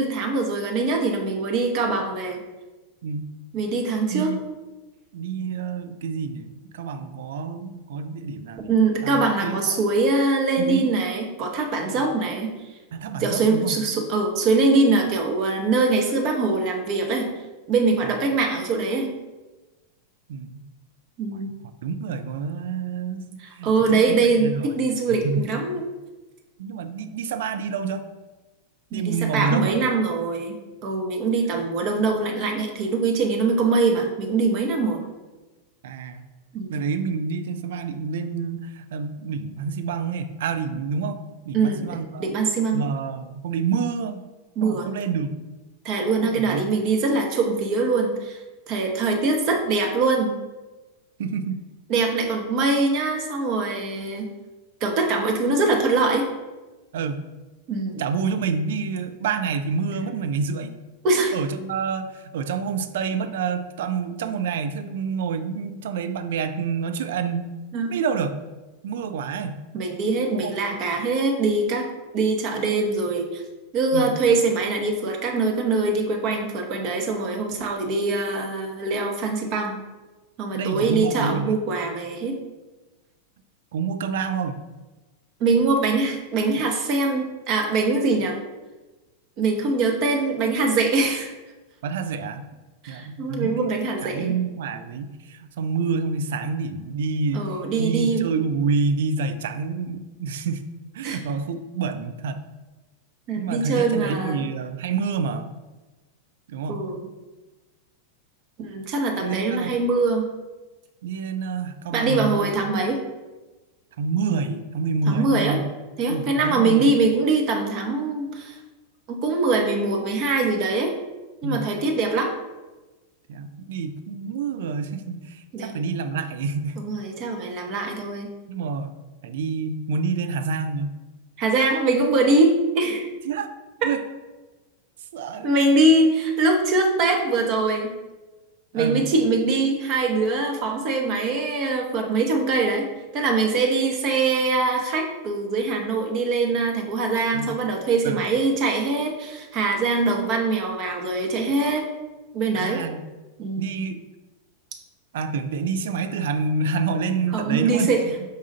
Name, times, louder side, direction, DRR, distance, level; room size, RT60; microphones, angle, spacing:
voice 1, 0.0-2.4 3.5-4.3 8.7-12.5 13.2-17.3 17.7-19.1 21.2-21.5 23.4-25.9 28.9-30.6 30.8-35.0 36.5-36.8 41.5-41.9 42.2-42.8 44.6-44.9 45.8-48.4 48.7-50.3 51.9-54.3 54.8-56.3 57.7-58.0 61.0-61.4 67.7-67.9 69.7-71.9 72.1-73.4 73.7-79.8 80.4-82.4 85.4-88.4 89.4-91.3 92.8-94.3 97.3-98.3 101.0-101.2 103.3-104.5 106.7-107.0 108.6-110.3 111.9-113.0 115.1-115.6 116.0-118.5 119.1-120.9 121.4-122.4 125.5-125.7 126.8-128.3 131.4-133.1 135.4-137.9 138.7-151.9 152.3-152.8 153.4-153.7 157.3-158.1, right 3 dB, 40° right, 2 dB, 0.8 m, -23 dB
voice 2, 5.1-8.7 9.0-9.6 10.6-11.0 12.9-13.7 18.0-18.2 20.3-20.6 21.3-21.4 21.8-24.7 25.2-25.5 26.6-28.1 28.9-29.7 35.8-36.2 36.7-42.3 42.7-44.2 44.6-45.3 46.3-46.7 51.2-51.6 56.9-57.2 58.0-60.7 61.3-67.5 67.9-68.3 68.8-69.6 70.3-70.5 73.9-74.1 80.5-81.5 83.7-84.6 91.8-92.5 92.9-100.7 100.9-102.4 103.4-105.5 106.5-106.8 109.2-109.8 111.0-112.5 114.0-115.6 116.1-116.9 121.4-121.6 123.3-126.8 128.5-128.9 129.2-130.9 133.3-133.5 133.8-134.0 135.1-135.6 138.7-139.1 147.3-147.5 148.0-148.2 152.5-153.1 153.6-154.0 155.1-157.9, right 5 dB, 55° right, 9 dB, 0.3 m, -28 dB
5.2 x 2.4 x 4.0 m, 1.2 s
figure-of-eight pair, 90°, 0 cm